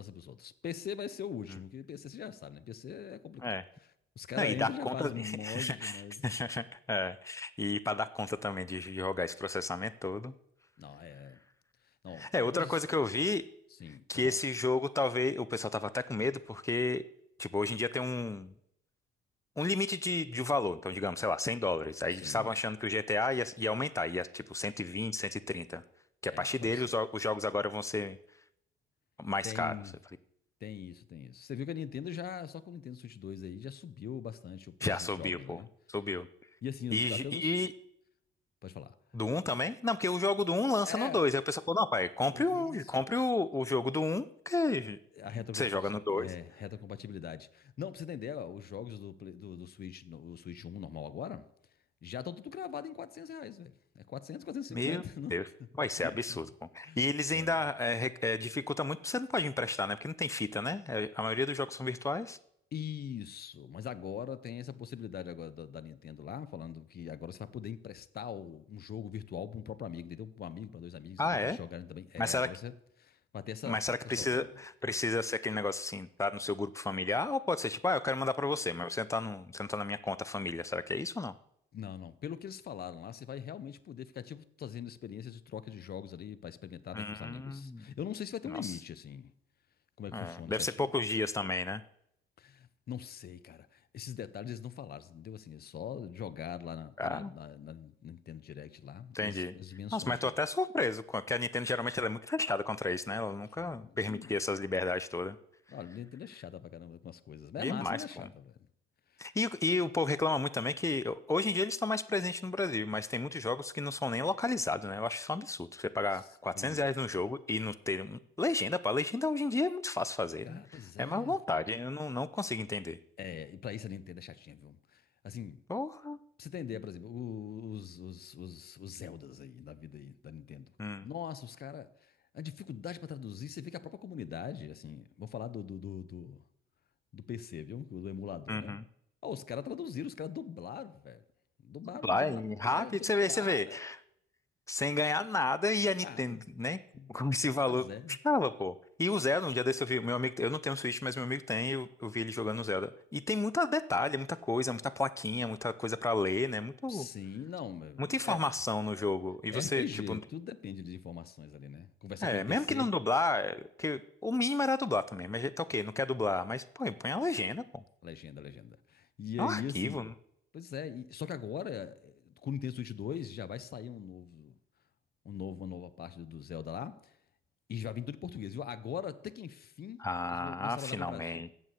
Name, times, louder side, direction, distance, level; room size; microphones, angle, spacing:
voice 1, 0.0-3.5 4.2-6.2 10.8-11.4 12.0-12.8 13.7-14.4 22.1-22.5 26.3-26.9 29.4-30.0 30.6-35.7 36.6-37.7 38.6-38.9 40.8-41.3 42.3-42.8 45.2-51.5 52.0-55.3 56.0-56.4 56.9-57.1 57.3-57.6 62.7-74.5 81.7-89.3 90.0-90.9 92.4-100.3 103.6-104.4 105.7-108.6 109.1-109.2 116.1-116.3 116.5-116.9 120.4-121.6 123.2-125.6 126.4-130.7 131.0-136.4 137.1-138.8 139.2-141.2 141.6-143.9 145.9-146.4 146.9-148.2 156.9-158.4 159.5-162.9 168.0-170.1 170.5-174.5 175.2-177.2 177.7-181.5, left 9 dB, 50° left, 0.7 m, -42 dB
voice 2, 4.4-10.3 12.2-13.4 14.1-17.0 17.4-18.5 19.6-25.8 26.2-28.2 29.2-29.7 34.8-35.6 35.9-36.3 36.9-37.7 39.1-45.0 45.3-46.3 54.7-55.0 55.3-55.4 55.8-56.5 56.7-62.4 71.2-71.6 72.2-72.5 73.7-81.3 86.9-87.9 88.5-88.7 90.1-91.8 97.0-97.3 99.1-99.5 99.9-105.4 107.6-108.3 109.2-123.0 125.7-126.2 130.8-131.1 138.5-138.8 142.0-144.0 144.7-146.8 147.1-147.8 148.2-157.1 158.0-160.2 162.2-167.8 169.4-170.1 180.0-181.5, left 3 dB, 15° left, 0.6 m, -32 dB
8.4 x 7.2 x 6.7 m
cardioid pair, 90°, 20 cm